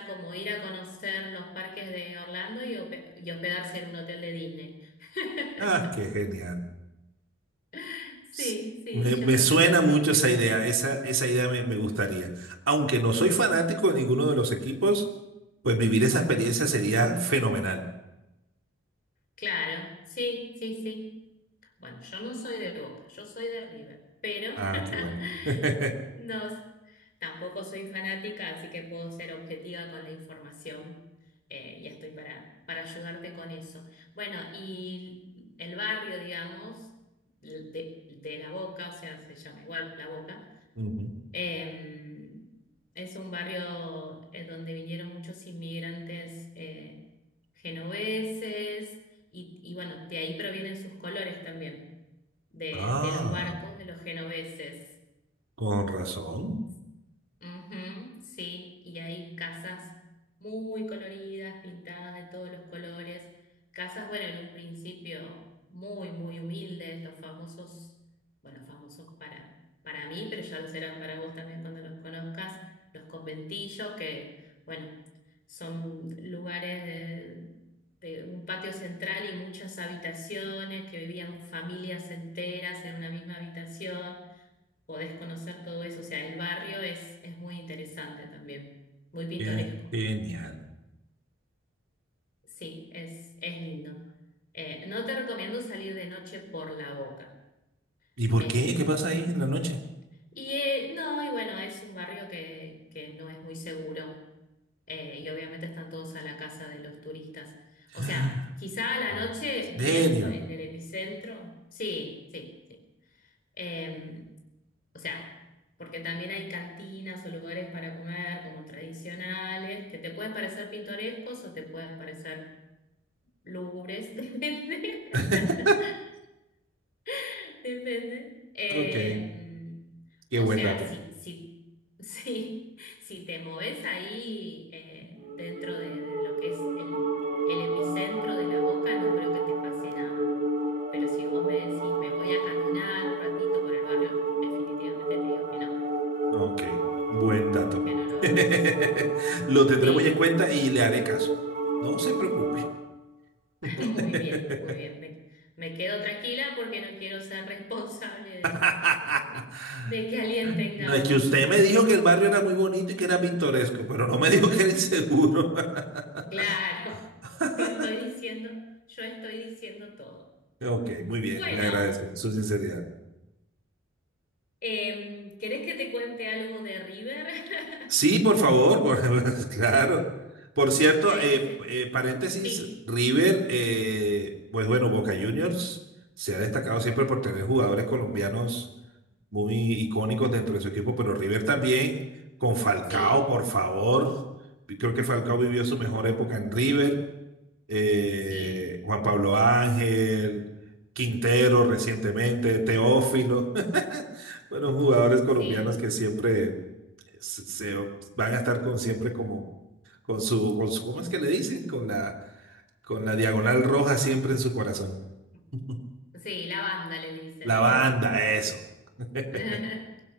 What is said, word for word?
como ir a conocer los parques de Orlando y, hope- y hospedarse en un hotel de Disney. Ah, qué genial. Sí, Me, sí, yo me creo que suena mucho esa idea, esa, esa idea me, me gustaría. Aunque no soy fanático de ninguno de los equipos, pues vivir esa experiencia sería fenomenal. claro, sí, sí, sí. Bueno, yo no soy de Boca, yo soy de River, pero Ah, qué bueno. no, tampoco soy fanática, así que puedo ser objetiva con la información eh, y estoy para, para ayudarte con eso. Bueno, y el barrio, digamos, de, de La Boca, o sea, se llama igual La Boca. Ujú. Eh, es un barrio en donde vinieron muchos inmigrantes eh, genoveses y, y bueno, de ahí provienen sus colores también, de, de los Ah, barcos de los genoveses. con razón. Ujú, sí, y hay casas muy coloridas, pintadas de todos los colores. Casas, bueno, en un principio muy, muy humildes, los famosos, bueno, famosos para, para mí, pero ya lo serán para vos también cuando los conozcas, los conventillos, que, bueno, son lugares de, de un patio central y muchas habitaciones, que vivían familias enteras en una misma habitación. Podés conocer todo eso, o sea, el barrio es, es muy interesante también, muy Qué pintoresco. genial. Sí, es, es lindo. Eh, no te recomiendo salir de noche por la Boca. ¿Y por qué? ¿Qué pasa ahí Eh, en la noche? y eh, no, y bueno, es un barrio que, que no es muy seguro. Eh, y obviamente están todos a la casa de los turistas. O sea, quizá a la ¿En noche en, serio? en el epicentro, sí, sí, sí. Eh, o sea, porque también hay cantinas o lugares para comer como tradicionales que te pueden parecer pintorescos o te pueden parecer lúgubres, depende. Depende. Ok, Eh, qué o buen sea, dato. si, si, si, si te moves ahí eh, dentro de, de lo que es el, el epicentro de la Boca, no creo que te pase nada. Pero si vos me decís, me voy a caminar un ratito por el barrio, definitivamente te digo que no, Ok, buen dato. que no lo hagas. Lo tendré muy en Sí, cuenta y le haré caso. No se preocupe. muy bien, muy bien. Me, me quedo tranquila porque no quiero ser responsable de, de que alguien No, es tenga que usted me un... dijo que el barrio era muy bonito y que era pintoresco, pero no me dijo que era inseguro. Claro, yo estoy diciendo, yo estoy diciendo todo. Ok, muy bien, le Bueno, agradezco su sinceridad. em, ¿querés que te cuente algo de River? Sí, por favor, por- claro. Por cierto, eh, Te- eh, paréntesis, Sí, River, eh, pues bueno, Boca Juniors se ha destacado siempre por tener jugadores colombianos muy icónicos dentro de su equipo, pero River también, con Falcao, sí, por favor. Creo que Falcao vivió su mejor época en River. sí. Eh, Juan Pablo Ángel, Quintero recientemente, Teófilo. Fueron jugadores colombianos Sí, que siempre se, se van a estar con siempre como con su, con su, ¿cómo es que le dicen? Con la, con la diagonal roja siempre en su corazón. sí, la banda le La dicen. banda, eso.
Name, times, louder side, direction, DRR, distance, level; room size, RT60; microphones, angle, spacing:
voice 1, 0.0-5.9 7.7-10.6 19.4-21.2 21.8-25.6 26.1-31.1 31.5-36.9 37.4-40.5 41.3-42.5 42.9-47.0 47.6-48.9 49.3-51.9 52.5-54.9 57.4-60.0 60.4-63.3 63.7-65.4 65.7-67.9 68.4-69.5 69.8-75.0 75.5-77.5 78.0-84.5 84.9-88.7 89.1-89.9 92.6-94.0 94.5-97.3 98.4-99.1 100.3-104.2 104.9-112.8 113.6-114.3 114.9-115.5 115.8-122.6 123.4-126.0 127.1-130.0 130.3-131.6 132.0-137.1 137.5-140.3 140.9-145.8 147.9-148.5 149.8-150.1 153.6-158.6 159.3-159.4 159.8-161.9 166.3-167.1 167.6-170.3 171.3-172.0 174.6-177.9 178.4-178.5 181.0-181.6 182.4-182.8 192.9-193.2 198.3-198.7 205.4-205.7 216.1-217.9 219.3-219.9, left 2 dB, 45° left, 5 dB, 4.5 m, -37 dB
voice 2, 5.6-6.6 8.4-8.5 8.9-15.0 15.6-17.8 24.6-25.2 25.5-26.0 40.8-41.1 52.7-53.4 55.6-56.6 89.4-89.6 89.9-90.6 98.2-99.8 108.0-108.3 109.8-110.3 125.1-125.8 128.7-129.2 130.3-130.9 146.3-146.8 147.1-147.8 148.2-151.3 151.8-152.6 153.6-153.8 154.5-154.6 158.4-159.9 160.4-160.5 160.8-166.2 167.4-167.7 170.6-172.8 177.9-180.1 180.6-185.8 186.2-188.7 189.3-192.0 192.4-194.2 194.7-197.0 197.7-200.4 201.0-206.5 207.2-207.9 208.2-209.4 210.1-212.1 212.9-214.9 215.5-215.8 217.4-218.6 219.0-219.4, right 2 dB, 80° right, 2 dB, 3.1 m, -25 dB
sound 1, 135.2-152.8, right 2 dB, 35° right, 3.5 m, -29 dB
24.5 x 18.5 x 5.9 m, 0.94 s
head